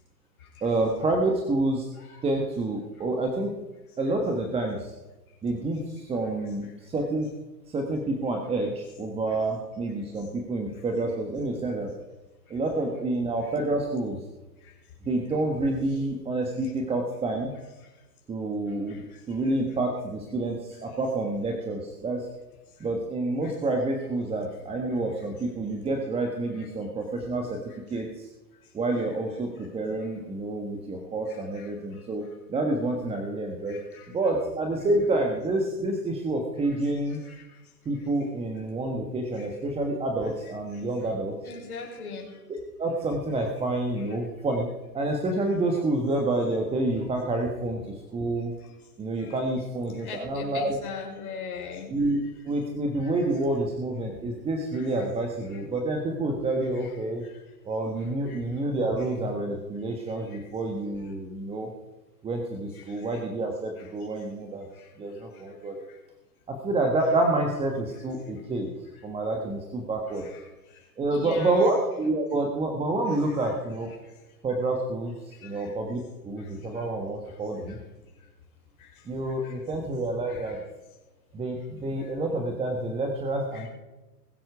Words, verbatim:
Uh, private schools tend to, or I think a lot of the times, they give some certain certain people an edge over maybe some people in federal schools. In the sense that a lot of in our federal schools, they don't really honestly take out time to to really impact the students apart from lectures. That's but in most private schools that I know of, some people you get to write maybe some professional certificates while you're also preparing, you know, with your course and everything. So that is one thing I really enjoy. But at the same time, this this issue of caging people in one location, especially adults and young adults, Exactly. that's something I find, you know, funny. And especially those schools whereby they'll tell you you can't carry phone to school, you know, you can't use phones. And and I'm like, Exactly. "Mm, with with the way the world is moving, is this really advisable?" But then people will tell you, okay, well, you knew you knew their rules and regulations before you, you know, went to the school. Why did you accept to go when you knew that there's no phone? But I feel that that, that mindset is too archaic for my liking. It's too backward. Uh, but but Yeah. what but, what- but when we look at, you know, federal schools, you know, public schools, whichever one wants to call them, you, you tend to realize that they they a lot of the times the lecturers and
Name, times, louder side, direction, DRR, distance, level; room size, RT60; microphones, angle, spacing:
voice 1, 0.6-3.5 4.0-4.9 5.4-7.3 7.7-11.9 12.5-14.2 15.0-17.5 18.3-22.3 22.8-27.6 27.9-28.3 28.7-32.2 32.5-33.8 34.1-37.2 37.8-41.3 42.8-44.7 44.9-48.5 49.0-50.7 51.9-52.2 52.4-57.2 57.6-61.7 62.2-64.6 65.0-65.7 66.5-68.7 69.0-70.2 71.0-73.9 74.4-77.8 79.0-80.6 81.3-83.7, right 2 dB, 10° right, 2 dB, 1.3 m, -28 dB
voice 2, 31.3-31.7 33.7-34.0 37.1-37.4 39.4-39.5 41.4-42.3 49.2-49.3 49.9-51.9 53.0-53.1 54.7-54.9 55.5-55.6 57.2-57.3 58.3-58.4 62.7-63.1 63.8-63.9 64.8-64.9 70.2-70.4 71.1-71.7 75.4-75.7 76.8-76.9 77.7-77.8 78.8-78.9 79.4-79.5 80.3-80.6 82.0-82.1 83.5-83.7, left 5 dB, 60° left, 0 dB, 4.7 m, -40 dB
20.5 x 7.7 x 4.8 m, 1.1 s
hypercardioid pair, 125°, 49 cm